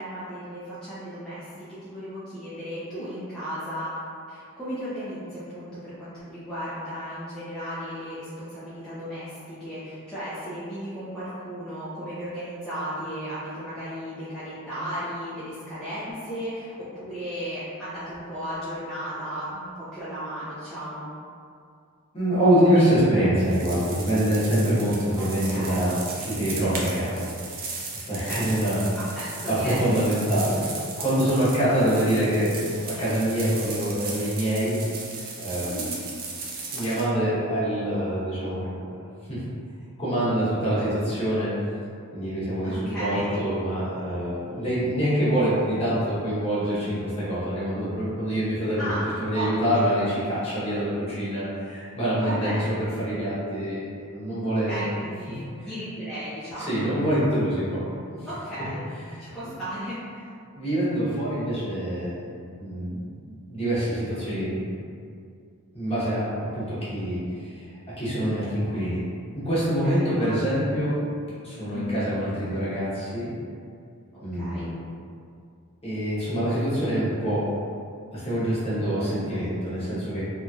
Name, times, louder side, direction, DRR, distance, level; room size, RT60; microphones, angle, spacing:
voice 1, 0.0-3.9 4.3-21.1 25.1-25.9 28.2-30.1 31.8-32.2 35.6-36.0 42.6-43.4 48.8-49.1 49.3-49.5 49.7-50.0 52.1-52.8 54.4-56.9 58.3-58.8 59.2-60.3 69.8-70.6 71.7-72.1 74.1-74.7, equal, 5° left, -15 dB, 0.6 m, -35 dB
voice 2, 22.1-27.3 27.6-28.8 29.5-34.8 35.4-35.9 36.7-38.9 39.3-39.4 40.0-41.5 42.1-48.9 49.2-54.9 55.6-55.7 56.6-58.2 60.6-62.3 62.6-64.7 65.7-66.3 66.5-67.2 68.0-69.1 69.3-71.0 71.4-73.3 74.2-74.7 75.8-77.5 78.1-80.2, equal, 25° left, -10 dB, 0.9 m, -25 dB
sound 1, 23.4-37.0, right 3 dB, 40° right, 0.4 m, -37 dB
3.1 x 2.8 x 2.3 m, 2.3 s
head